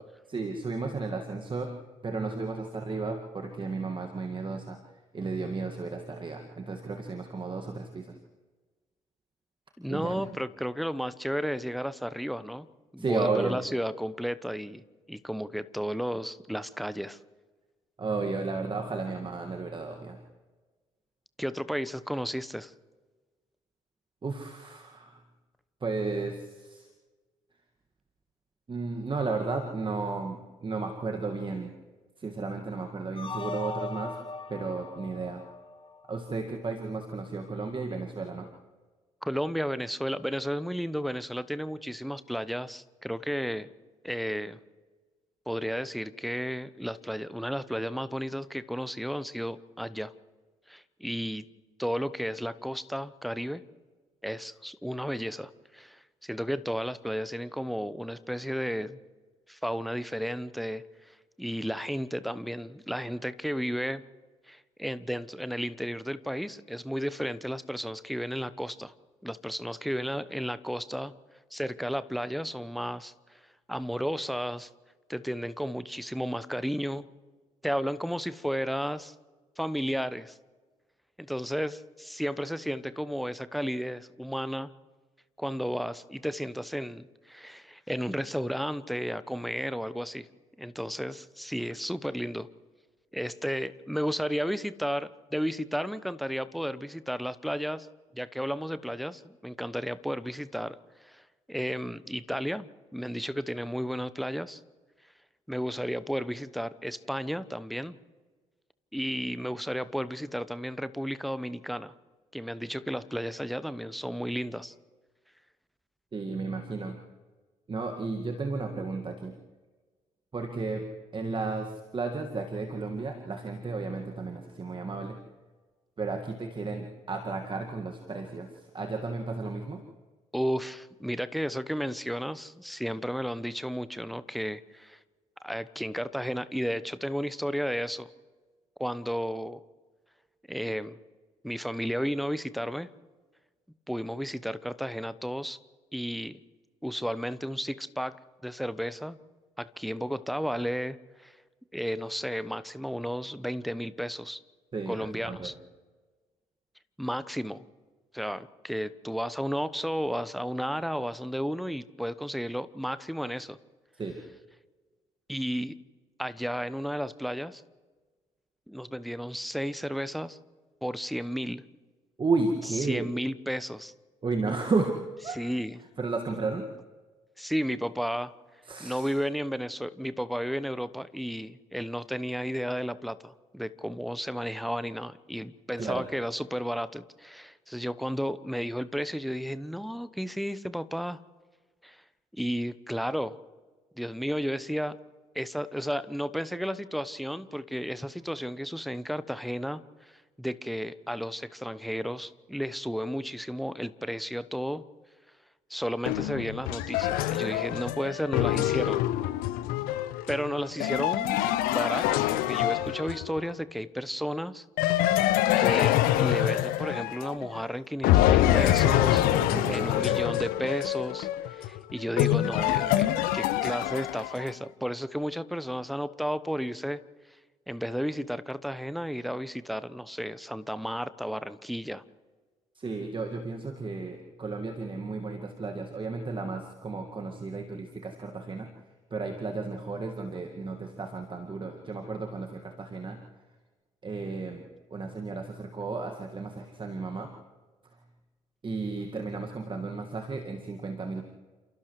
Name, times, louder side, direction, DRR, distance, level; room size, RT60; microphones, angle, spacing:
voice 1, 0.3-1.7 2.0-4.8 5.1-8.1 9.9-10.3 13.0-13.6 18.0-20.2 24.2-25.2 25.8-26.9 28.7-31.7 32.2-34.2 34.5-35.4 36.1-38.5 116.1-117.0 117.7-119.3 120.3-120.9 121.1-125.2 126.0-129.8 154.7-155.0 155.2-155.5 163.9-164.2 172.2-173.1 174.2-174.9 175.2-175.4 176.0-176.6 178.7-179.1 185.8-186.0 218.9-219.0 219.2-220.2 232.8-238.7 239.1-243.2 244.0-247.3 248.6-251.2, right 3 dB, 30° right, 3 dB, 1.9 m, -33 dB
voice 2, 9.8-12.7 12.9-14.8 15.1-17.2 21.4-22.7 39.2-43.7 44.0-44.6 45.5-50.1 50.7-51.4 51.8-53.6 54.2-59.0 59.5-64.0 64.5-68.9 69.2-71.1 71.5-73.1 73.7-74.7 75.1-77.1 77.6-79.1 79.6-80.4 81.2-84.7 85.4-90.3 90.6-92.5 93.1-97.9 98.1-100.7 101.0-101.2 101.5-104.6 105.5-108.0 108.9-111.9 112.3-114.7 130.3-135.0 135.4-138.1 138.8-139.6 140.5-141.0 141.4-142.9 143.9-145.6 145.9-146.4 146.8-148.2 148.4-149.2 149.6-151.4 151.7-154.4 154.9-155.5 157.0-157.6 158.1-163.6 165.3-165.8 166.2-167.6 168.7-170.4 170.8-171.6 172.9-173.9 175.3-175.8 177.4-178.3 178.8-191.2 191.8-192.0 192.3-193.4 194.0-195.0 195.3-200.1 200.4-204.8 205.7-209.0 210.3-211.4 211.7-214.6 215.6-219.2 219.7-227.0 227.7-232.0, equal, ahead, 15 dB, 0.9 m, -33 dB
sound 1, 33.2-36.3, left 4 dB, 30° left, 2.0 m, -39 dB
sound 2, 206.1-213.5 214.8-217.6 218.0-224.5, left 13 dB, 60° left, 0.8 m, -25 dB
29.5 x 28.0 x 3.2 m, 1.3 s
figure-of-eight pair, 45°, 17 cm